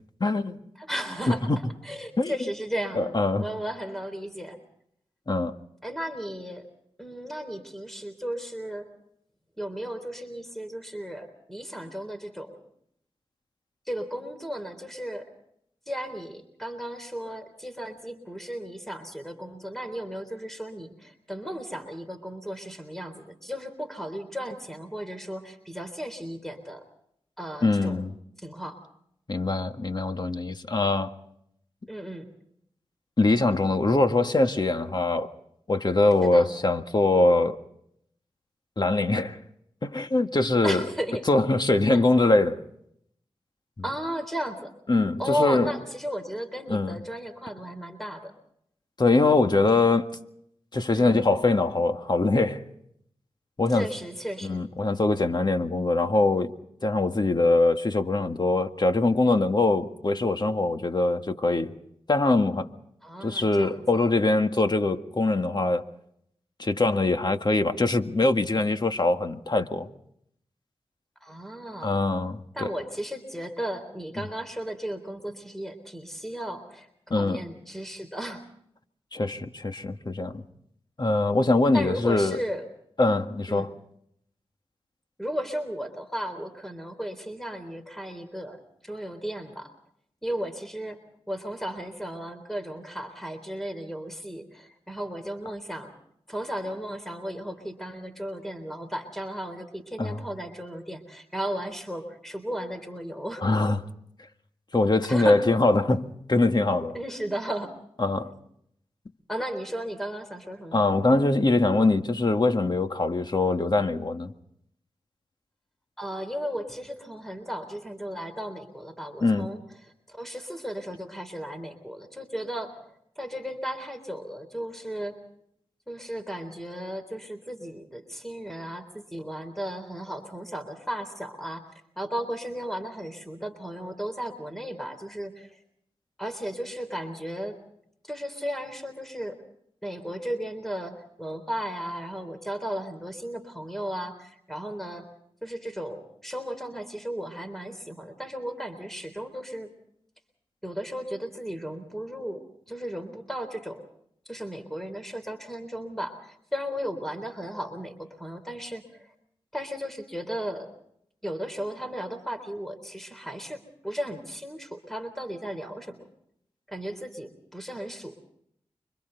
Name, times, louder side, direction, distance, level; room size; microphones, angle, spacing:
voice 1, 0.2-0.6 1.5-1.6 2.2-2.3 3.0-3.5 5.3-5.6 27.6-28.1 29.3-31.1 33.2-35.3 35.7-37.6 38.8-39.4 39.8-40.9 41.3-42.6 44.9-45.7 46.7-47.0 49.0-50.1 50.7-52.6 53.6-53.9 54.4-56.5 56.8-61.7 62.1-62.7 63.2-65.8 66.6-69.9 71.8-72.7 77.1-77.4 79.1-80.4 81.0-82.4 83.0-83.7 100.0-100.2 103.4-103.8 104.7-107.0 108.0-108.3 110.7-114.3 119.2-119.5, left 2 dB, 45° left, 1.9 m, -23 dB
voice 2, 0.8-1.5 1.8-4.6 5.8-6.7 7.0-8.9 9.6-12.6 13.9-15.3 15.9-26.8 27.4-28.0 28.4-28.8 31.9-32.2 36.2-36.5 40.6-41.2 43.8-44.7 45.2-48.3 50.9-51.3 53.7-54.6 63.0-64.1 71.2-71.9 72.5-78.4 81.7-82.6 83.5-83.7 85.2-89.7 90.2-91.0 91.3-95.9 96.3-103.4 105.1-105.4 106.9-107.7 108.2-108.3 109.3-110.9 116.0-119.6 120.1-122.8 123.2-125.2 125.9-131.6 132.0-135.6 136.2-137.6 138.0-139.4 139.8-145.1 145.4-149.7 150.6-153.8 154.3-159.1 159.5-160.7 161.2-166.1 166.7-168.1, equal, 5° left, 3.8 m, -35 dB
30.0 x 25.0 x 4.0 m
cardioid pair, 50°, 10 cm